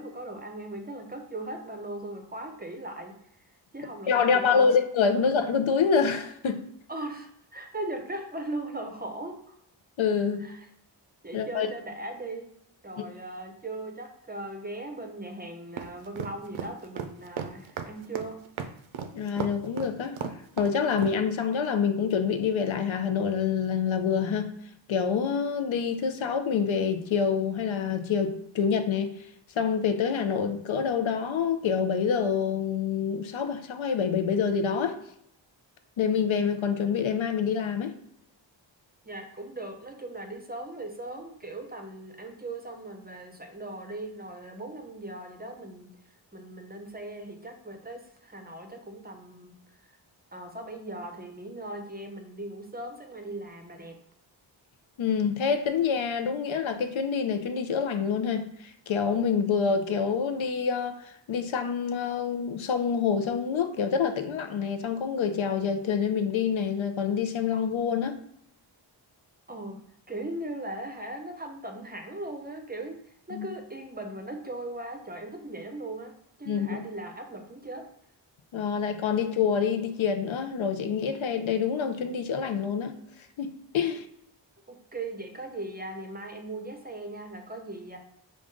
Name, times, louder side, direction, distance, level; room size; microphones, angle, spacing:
voice 1, 0.0-3.2 3.7-4.7 6.9-9.6 10.4-10.7 11.2-12.5 12.8-18.4 39.0-45.9 46.3-49.6 50.3-54.0 69.5-69.8 70.1-77.9 84.7-88.0, right 2 dB, 20° right, 0.5 m, -39 dB
voice 2, 4.1-6.6 10.0-10.5 11.3-11.7 19.1-20.2 20.6-24.5 24.9-29.2 29.6-35.0 36.0-38.0 55.0-68.2 73.3-73.5 76.5-76.8 78.5-82.9 83.4-84.1, left 6 dB, 85° left, 0.6 m, -27 dB
sound 1, 15.8-21.2, right 7 dB, 85° right, 0.5 m, -35 dB
5.1 x 2.4 x 3.7 m
wide cardioid pair, 100°, 46 cm